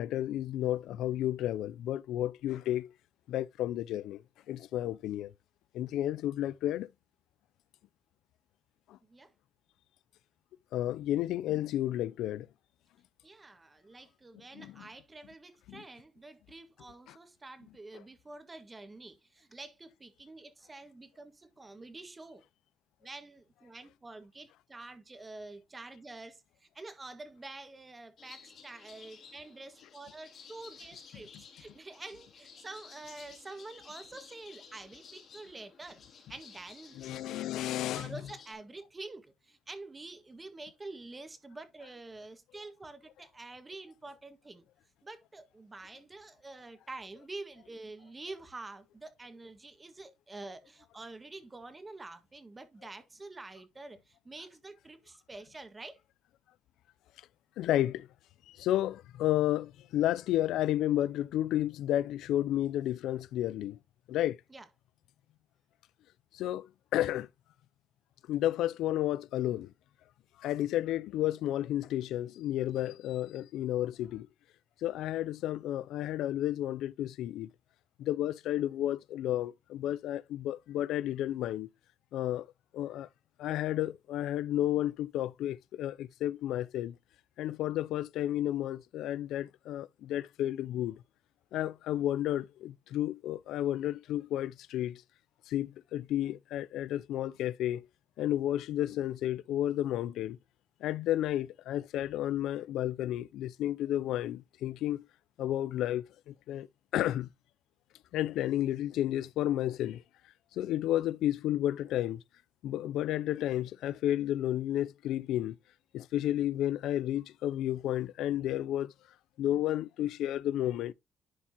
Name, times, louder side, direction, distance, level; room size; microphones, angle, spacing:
voice 1, 0.0-2.9 3.3-4.2 4.5-5.3 5.7-6.9 8.9-9.0 10.7-12.5 14.5-14.9 15.7-15.8 37.0-38.2 57.6-58.1 58.5-63.8 64.1-64.4 66.3-67.3 68.3-69.7 70.4-74.3 74.8-77.5 78.0-81.7 82.1-82.5 82.7-83.1 83.4-86.9 87.4-91.0 91.5-95.0 95.5-97.9 98.2-100.4 100.8-105.0 105.4-106.7 106.9-107.3 108.1-110.0 110.5-112.2 112.6-115.6 115.9-118.9 119.4-120.9, left 13 dB, 85° left, 0.3 m, -32 dB
voice 2, 9.0-9.3 13.2-22.4 23.0-36.0 36.3-37.4 37.9-44.6 45.0-56.0 64.5-64.7, right 2 dB, 25° right, 1.6 m, -47 dB
sound 1, 28.2-38.5, left 6 dB, 60° left, 2.9 m, -54 dB
11.0 x 4.5 x 2.8 m
cardioid pair, 90°, 0 cm